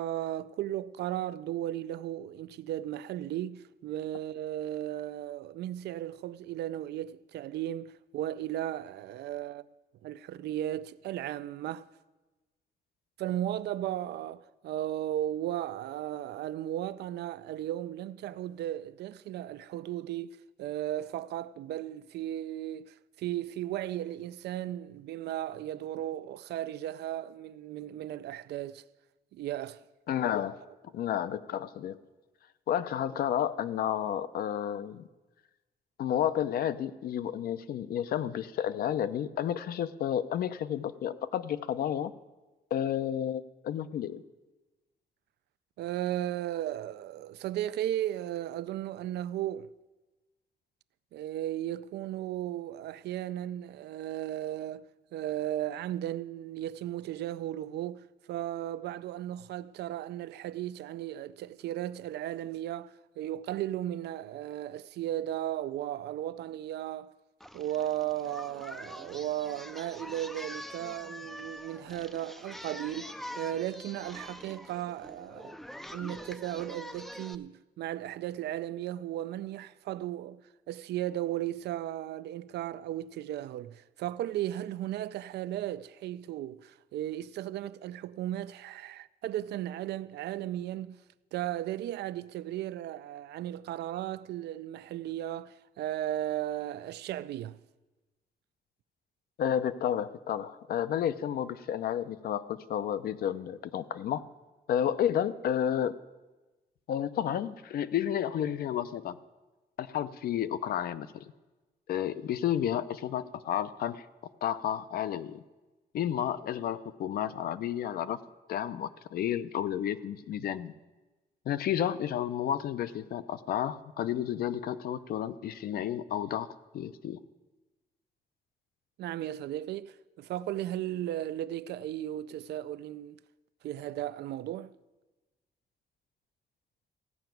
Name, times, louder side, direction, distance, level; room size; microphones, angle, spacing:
voice 1, 0.0-9.6 10.0-11.9 13.2-28.8 29.3-29.8 45.8-49.7 51.1-67.1 67.5-75.6 75.9-80.4 80.7-91.0 91.3-97.6 129.0-133.2 133.6-134.8, right 12 dB, 85° right, 0.4 m, -35 dB
voice 2, 30.1-30.6 30.9-32.0 32.7-35.0 36.0-42.1 42.7-44.2 99.4-104.2 104.7-106.0 106.9-109.2 109.8-111.3 111.9-114.0 114.4-115.4 115.9-118.2 118.5-120.7 121.5-126.5 126.7-127.2, left 10 dB, 65° left, 0.6 m, -31 dB
Singing, 67.4-77.3, equal, ahead, 0.3 m, -45 dB
15.5 x 5.8 x 9.1 m
cardioid pair, 160°, 17 cm